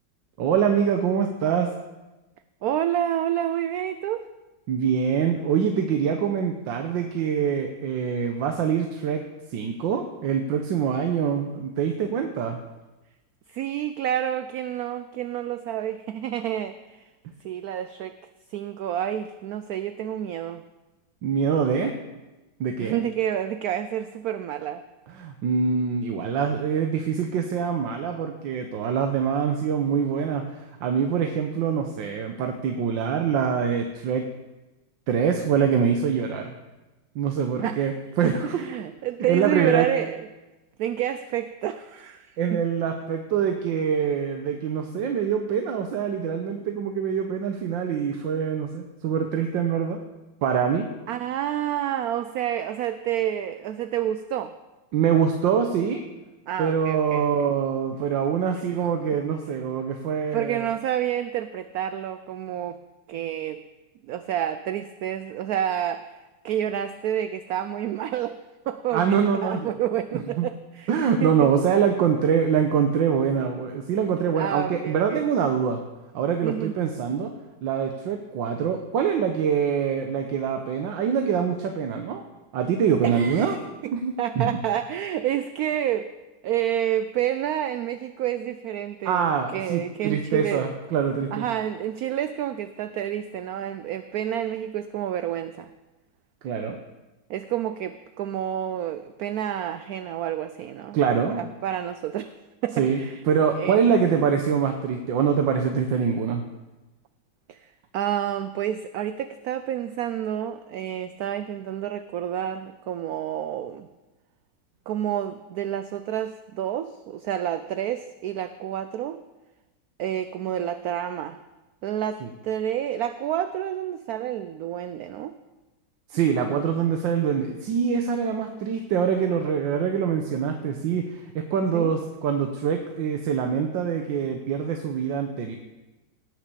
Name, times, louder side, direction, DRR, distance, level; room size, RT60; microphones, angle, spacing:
voice 1, 0.4-1.7 4.7-9.2 9.5-12.6 21.2-21.9 22.6-23.0 25.1-30.4 30.8-34.3 35.1-36.5 37.1-38.6 39.3-39.9 42.4-50.0 50.4-50.9 54.9-56.0 56.6-60.7 68.9-69.8 70.1-70.5 70.9-75.8 76.1-77.3 77.6-82.2 82.5-83.6 83.9-84.6 89.0-91.4 96.4-96.8 100.9-101.5 102.8-103.0 103.2-106.4 122.2-122.3 126.1-135.6, right 7 dB, 90° right, 5 dB, 1.6 m, -24 dB
voice 2, 2.6-4.3 13.5-17.1 17.4-18.1 18.5-20.6 22.8-24.8 37.6-37.8 38.6-40.2 40.8-42.6 51.1-54.5 56.5-57.5 58.5-58.7 60.3-62.8 63.1-63.6 64.0-66.2 66.4-68.4 68.7-69.1 69.4-70.9 71.2-71.5 74.4-75.3 76.4-76.7 83.0-83.9 84.2-86.1 86.4-90.6 91.3-95.7 97.3-101.0 101.3-102.3 102.6-103.2 103.6-103.8 107.5-107.7 107.9-113.9 114.9-119.2 120.0-121.4 121.8-125.3 131.7-131.9, right 11 dB, 70° right, 11 dB, 0.9 m, -29 dB
17.5 x 6.5 x 6.8 m, 1.1 s
omnidirectional pair, 2.0 m